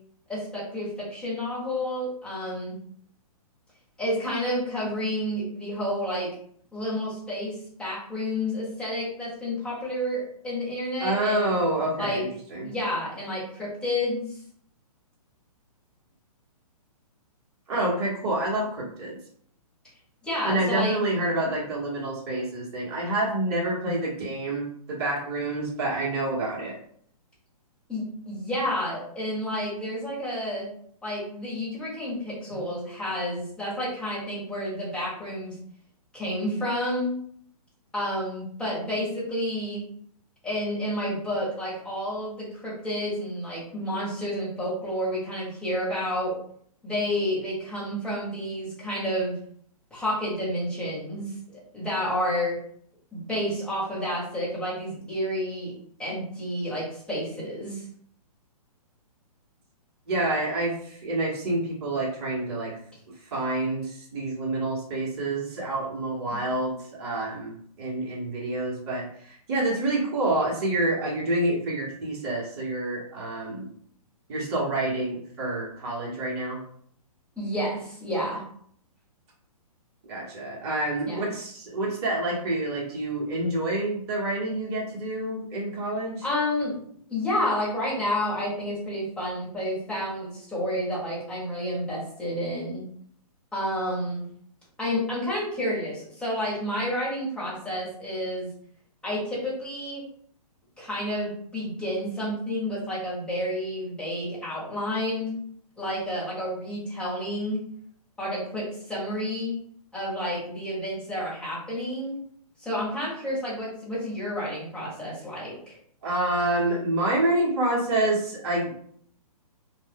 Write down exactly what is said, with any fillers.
a speculative fiction novel. Um, it's kind of covering the whole like liminal space backrooms aesthetic that's been popular in the internet. Oh, and, okay, like, interesting. Yeah, and like cryptids. Oh, okay, cool. I love cryptids. Yeah, and I've so definitely like, heard about like the liminal spaces thing. I have never played the game, the Backrooms, but I know about it. Yeah, and like there's like a like the YouTuber King Pixels has that's like kind of think where the Backrooms came from. Um, but basically in in my book, like all of the cryptids and like monsters and folklore we kind of hear about, they they come from these kind of pocket dimensions that are based off of that aesthetic of like these eerie, empty like spaces. Yeah, I, I've and I've seen people like trying to like find these liminal spaces out in the wild um, in in videos, but yeah, that's really cool. So you're uh, you're doing it for your thesis, so you're um, you're still writing for college right now? Yes. Yeah. Gotcha. Um, yeah. What's what's that like for you? Like, do you enjoy the writing you get to do in college? Um. Yeah. Like right now, I think it's pretty fun. I found a story that like I'm really invested in. Um. I'm I'm kind of curious. So like my writing process is I typically kind of begin something with like a very vague outline, like a like a retelling, like a quick summary of like the events that are happening. So I'm kind of curious, like what's what's your writing process like? Um, my writing process, I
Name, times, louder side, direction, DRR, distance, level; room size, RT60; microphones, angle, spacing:
voice 1, 0.3-2.8 4.0-6.3 6.7-11.6 12.0-12.2 12.6-14.3 20.2-21.0 27.9-30.7 31.0-35.5 36.1-37.2 37.9-39.8 40.4-46.3 46.8-49.4 49.9-52.6 53.1-55.7 56.0-57.8 66.3-66.4 77.4-78.4 81.1-81.2 86.2-86.8 87.1-92.8 93.5-94.2 94.8-98.5 99.0-100.0 100.8-105.4 105.8-107.6 108.2-109.6 109.9-112.2 112.6-115.8, left 1 dB, 5° left, -9 dB, 1.3 m, -30 dB
voice 2, 11.0-12.7 17.7-19.2 20.4-26.8 60.1-62.8 63.3-73.7 74.3-76.6 80.1-86.2 116.0-118.8, right 2 dB, 40° right, -4 dB, 1.2 m, -28 dB
2.6 x 2.2 x 3.5 m, 0.62 s
hypercardioid pair, 150°, 20 cm